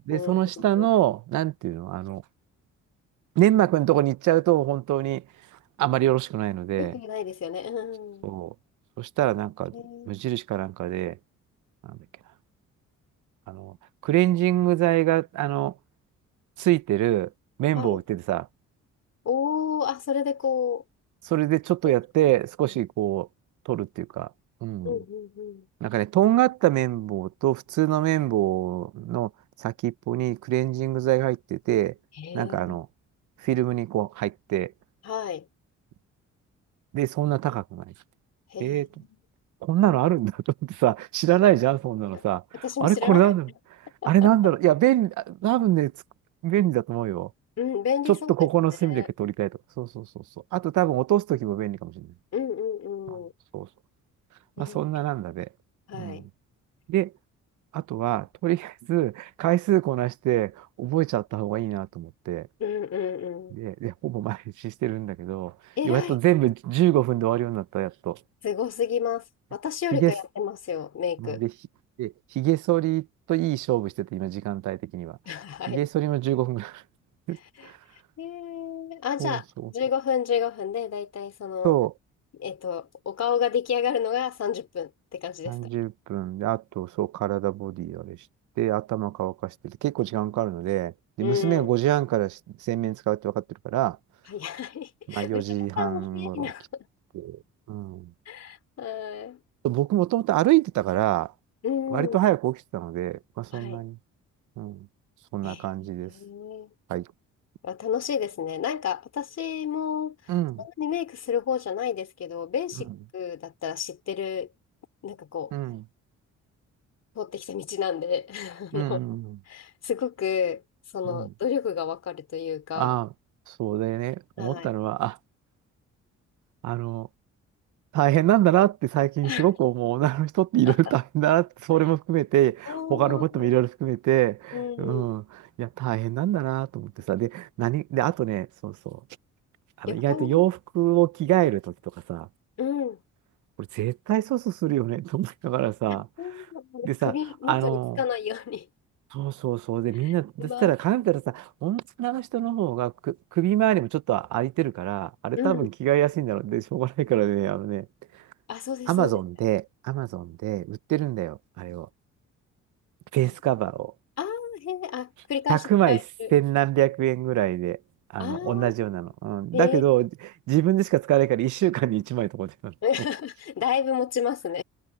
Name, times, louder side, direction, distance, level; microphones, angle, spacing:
voice 1, 0.1-2.2 3.4-5.2 5.8-6.9 8.2-8.5 9.0-9.7 10.1-11.2 11.8-12.0 13.5-13.7 14.0-15.7 16.6-17.3 17.6-18.5 21.2-23.3 23.7-24.3 24.6-24.9 25.8-29.3 29.6-31.9 32.3-32.9 33.4-34.7 36.9-37.8 38.6-38.9 39.6-42.4 42.8-43.5 44.1-45.9 46.4-47.3 48.1-50.2 50.5-52.1 53.5-53.7 54.6-55.5 55.9-56.2 56.9-57.1 57.7-62.5 63.5-65.5 65.8-68.2 69.9-70.1 71.2-71.5 72.0-75.2 75.7-76.8 77.3-77.4 77.6-77.7 79.2-79.4 81.6-81.9 85.5-88.2 88.6-90.9 91.2-94.0 95.1-96.5 97.1-97.4 97.7-98.1 99.6-101.3 101.9-104.0 104.6-104.8 105.3-106.1 106.9-107.0 110.3-110.6 115.5-115.8 118.7-119.2 121.0-121.3 122.8-123.1 123.5-125.2 126.6-127.1 127.9-139.0 139.8-141.7 142.1-142.3 143.6-146.1 146.8-147.1 147.5-148.0 149.1-157.9 158.9-161.9 163.1-163.9 165.5-166.0 166.3-167.8 168.1-170.1 170.5-172.7, right 14 dB, 80° right, 0.8 m, -25 dB
voice 2, 6.8-8.3 9.7-10.1 17.7-18.0 19.2-20.8 22.7-22.8 24.8-25.7 32.2-32.8 35.0-35.5 38.5-39.1 42.6-43.3 44.0-44.1 47.6-48.3 48.9-49.1 52.3-53.3 54.6-54.8 55.9-56.3 62.6-63.6 65.8-66.2 68.4-69.2 69.5-71.4 75.2-75.8 77.6-77.7 78.2-79.4 79.7-81.8 82.4-85.6 91.2-91.7 94.3-95.4 95.8-96.9 98.3-99.4 101.6-102.2 103.5-103.8 105.4-105.7 106.0-106.7 107.6-110.1 110.6-114.5 115.0-115.5 117.1-119.0 119.5-120.6 120.9-123.0 124.4-124.7 129.2-129.5 130.7-130.8 132.7-133.5 134.5-135.1 139.9-140.5 142.6-143.0 145.9-148.7 150.0-150.1 150.4-150.7 155.4-155.7 158.5-159.1 163.2-163.3 164.2-166.3 168.2-168.7 169.5-169.8 172.8-174.6, left 8 dB, 55° left, 3.2 m, -30 dB
cardioid pair, 90°, 30 cm